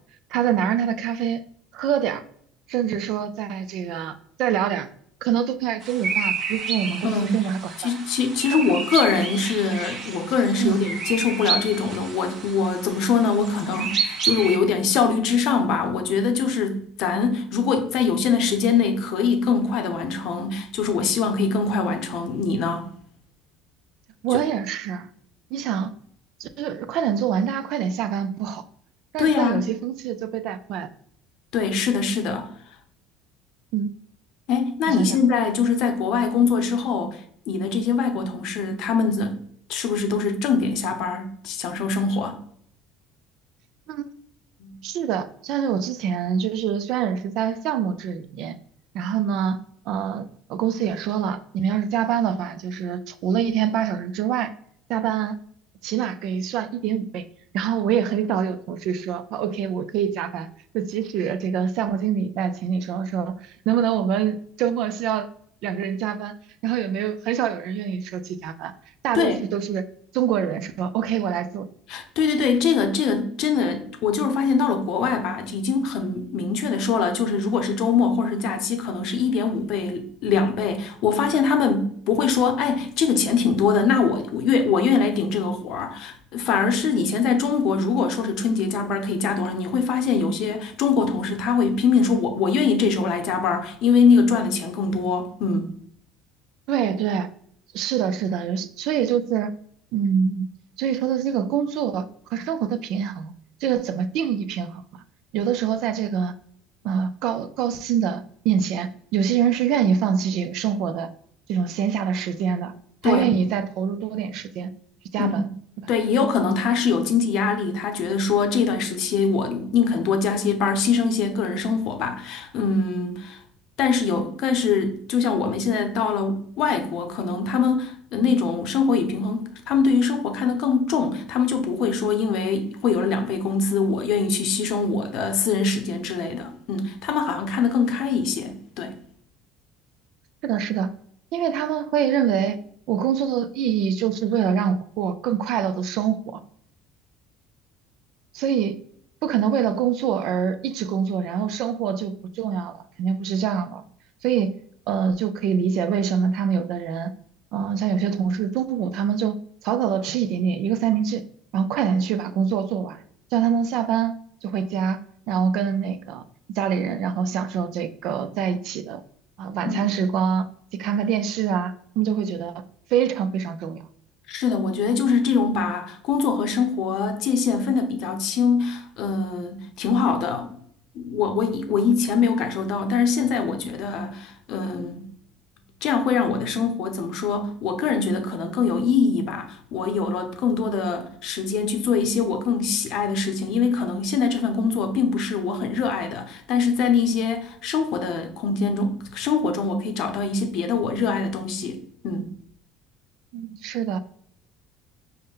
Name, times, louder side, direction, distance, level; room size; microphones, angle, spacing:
voice 1, 0.3-1.4 1.7-2.2 2.7-4.9 5.2-7.9 8.5-8.7 10.6-10.8 24.2-25.1 25.5-25.9 26.4-28.6 29.1-30.9 33.7-33.9 34.9-35.1 43.9-44.1 44.8-48.6 48.9-49.6 49.9-54.5 54.9-55.4 55.8-57.3 57.5-60.5 60.7-65.3 65.6-66.3 66.6-68.7 69.0-69.9 70.1-71.7 96.7-97.3 97.7-99.5 99.9-100.5 100.8-103.3 103.6-104.8 105.3-106.3 106.8-111.1 111.5-112.7 113.0-114.7 115.1-115.4 115.8-115.9 140.4-140.9 141.3-142.6 142.9-146.4 148.3-148.8 149.2-153.8 154.2-154.5 154.9-157.1 157.5-159.4 159.6-161.2 161.5-163.0 163.3-164.2 164.4-165.0 165.3-166.2 166.6-169.0 169.4-170.5 170.7-172.5 172.9-173.8 203.3-204.0, right 8 dB, 70° right, 0.4 m, -25 dB
sound 1, 5.8-14.6, right 6 dB, 40° right, 0.8 m, -29 dB
voice 2, 7.0-7.4 7.8-22.9 24.3-24.4 29.2-29.7 31.5-32.5 34.5-37.2 37.5-39.4 39.7-42.4 44.6-44.7 69.1-69.4 71.9-95.7 113.0-113.3 115.2-115.5 115.9-123.4 123.8-138.9 169.6-169.9 174.3-180.5 180.9-185.1 185.8-202.3, left 5 dB, 65° left, 0.6 m, -23 dB
5.3 x 2.1 x 3.5 m
supercardioid pair, 105°, 0 cm